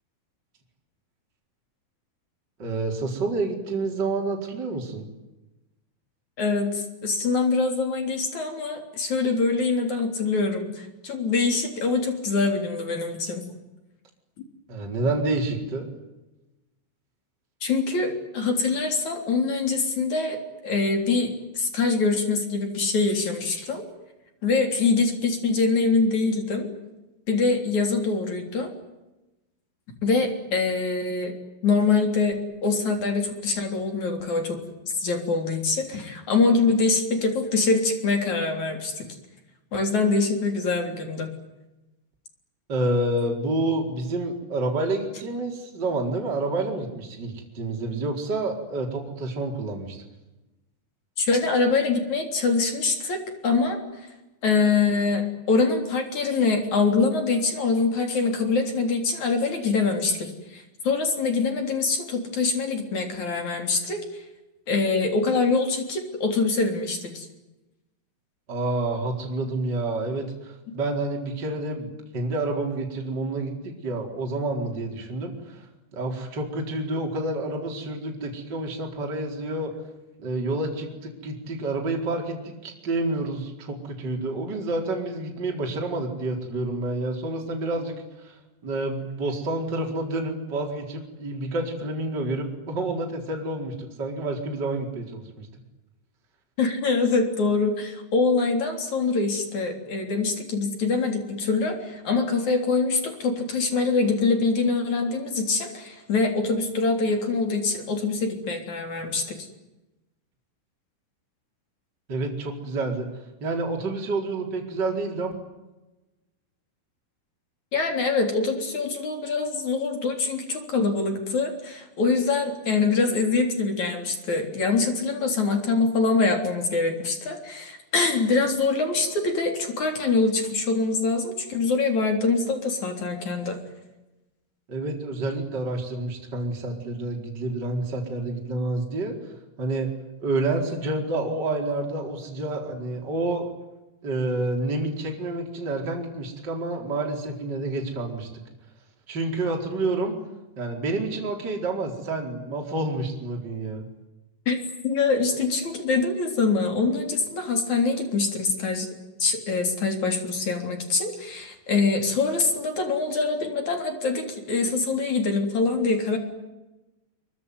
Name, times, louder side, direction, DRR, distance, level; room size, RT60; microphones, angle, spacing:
voice 1, 2.6-5.0 14.7-15.9 42.7-50.0 68.5-79.7 80.2-95.5 112.1-115.3 134.7-139.9 140.2-143.5 144.0-148.3 149.1-150.2 150.6-153.9, right 2 dB, 25° right, 1 dB, 4.4 m, -29 dB
voice 2, 6.4-13.5 17.6-23.8 24.4-26.7 27.3-28.7 30.0-31.4 31.6-39.1 39.7-41.3 51.2-54.1 54.4-64.2 64.7-67.3 96.6-109.5 117.7-133.6 154.5-154.6 154.8-158.9 159.2-166.2, left 4 dB, 40° left, 4 dB, 4.5 m, -24 dB
26.0 x 23.5 x 9.6 m, 1.0 s
omnidirectional pair, 5.6 m